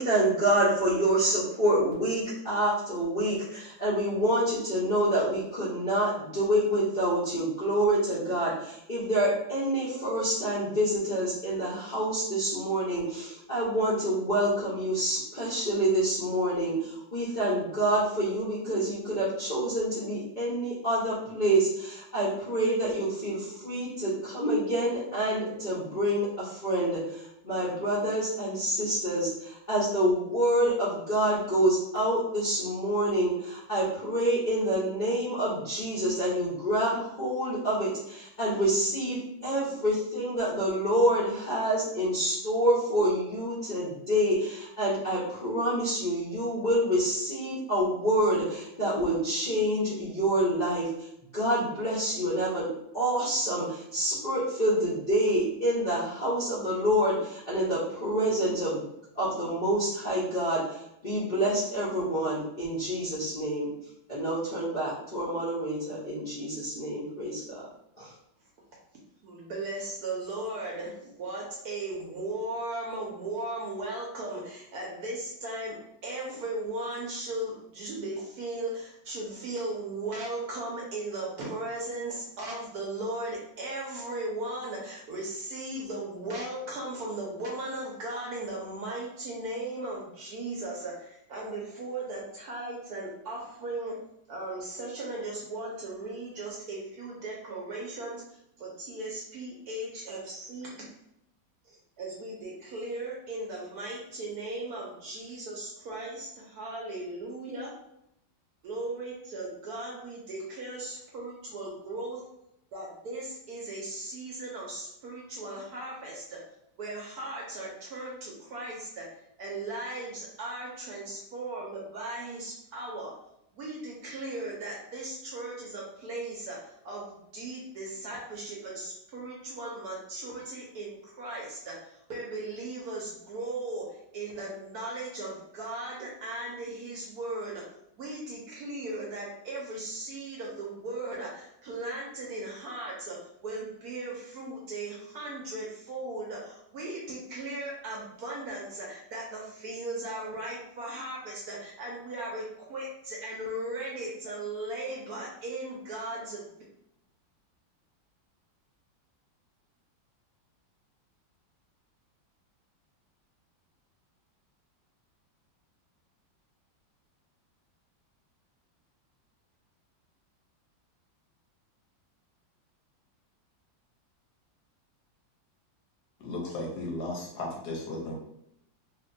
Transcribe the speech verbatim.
Thank God for your support week after week. And we want you to know that we could not do it without you. Glory to God. If there are any first time visitors in the house this morning, I want to welcome you specially this morning. We thank God for you because you could have chosen to be any other place. I pray that you'll feel free to come again and to bring a friend. My brothers and sisters, as the word of God goes out this morning, I pray in the name of Jesus that you grab hold of it and receive everything that the Lord has in store for you today. And I promise you, you will receive a word that will change your life. God bless you and have an awesome spirit-filled day in the house of the Lord and in the presence of of the Most High God. Be blessed, everyone, in Jesus' name. And now turn back to our moderator in Jesus' name. Praise God. Bless the Lord. What a warm, warm welcome. At this time, everyone should, should be feel should feel welcome in the presence of the Lord. Everyone receive the welcome from the woman of God in the mighty name of Jesus. And before the tithes and offering um, session, I just want to read just a few declarations for T S P H F C as we declare in the mighty name of Jesus Christ. Hallelujah. Glory to God. We declare spiritual growth, that this is a season of spiritual harvest where hearts are turned to Christ and lives are transformed by his power. We declare that this church is a place of deep discipleship and spiritual maturity in Christ, where believers grow in the knowledge of God and his word. We declare that every seed of the word uh, planted in hearts uh, will bear fruit a hundredfold. We declare abundance, uh, that the fields are ripe for harvest, uh, and we are equipped and ready to labor in God's Looks like we lost Prophetess Rhythm.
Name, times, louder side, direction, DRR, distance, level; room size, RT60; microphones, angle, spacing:
voice 1, 0.0-50.9 51.3-52.7 52.9-58.8 59.2-63.7 64.1-67.6 68.0-68.1, right 1 dB, 85° left, -10 dB, 0.4 m, -27 dB
voice 2, 69.2-75.8 76.0-94.0 94.3-98.2 98.6-100.9 101.7-107.7 108.6-112.2 112.7-116.4 116.8-119.1 119.4-123.1 123.5-133.9 134.1-137.6 138.0-156.4, right 2 dB, 70° right, -3 dB, 0.9 m, -37 dB
voice 3, 176.2-178.2, left 2 dB, 70° left, -1 dB, 1.0 m, -35 dB
2.8 x 2.5 x 2.5 m, 0.78 s
omnidirectional pair, 2.1 m